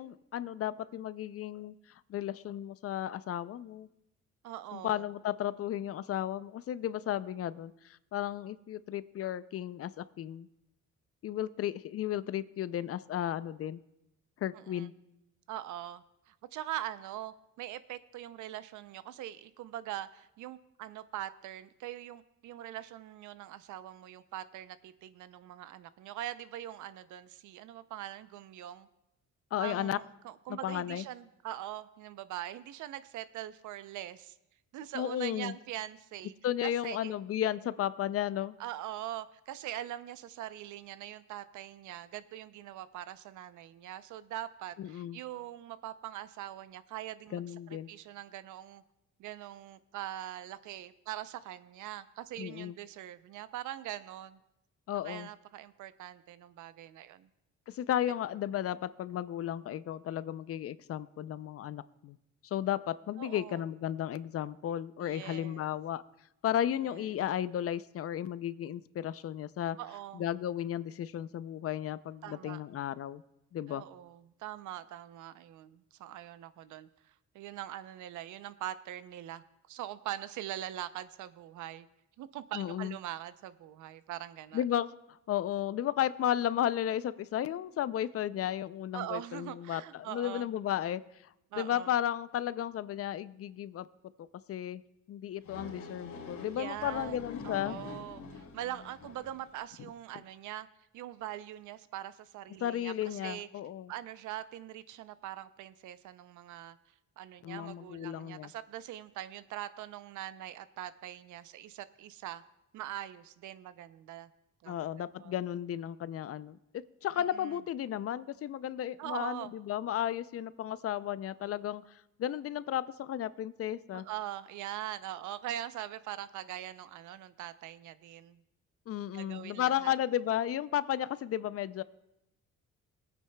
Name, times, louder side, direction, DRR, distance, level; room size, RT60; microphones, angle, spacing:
voice 1, 0.0-1.7 2.1-3.9 4.7-10.5 11.2-13.8 14.4-14.9 29.5-30.0 30.6-31.1 34.9-35.5 36.4-38.6 44.8-45.2 47.3-47.9 52.4-52.7 54.9-55.3 57.7-62.2 62.5-66.0 66.4-69.8 70.1-73.2 73.5-73.8 82.5-82.9 84.5-84.9 85.3-91.0 91.5-93.9 94.5-94.8 95.1-97.8 102.6-103.9 107.4-108.5 114.7-116.6 117.0-121.8 122.2-124.0 128.9-131.8, left 11 dB, 50° left, 16 dB, 0.4 m, -34 dB
voice 2, 4.4-5.1 14.5-14.9 15.5-28.9 29.6-34.4 34.7-36.3 36.6-37.2 38.6-48.8 49.2-54.4 55.0-57.3 63.2-63.6 65.0-65.7 66.8-67.2 69.8-70.3 72.2-72.6 73.7-76.9 77.3-81.9 82.2-84.6 88.9-90.5 91.5-91.9 96.5-100.7 100.9-103.5 103.9-106.8 107.2-112.4 112.7-114.3 114.6-115.3 117.2-117.6 119.0-119.5 123.9-128.4 129.1-129.9, right 13 dB, 80° right, 14 dB, 0.5 m, -42 dB
sound 1, 95.4-99.5, left 4 dB, 80° left, 3.2 m, -45 dB
20.5 x 9.3 x 2.2 m, 0.87 s
cardioid pair, 90°, 30 cm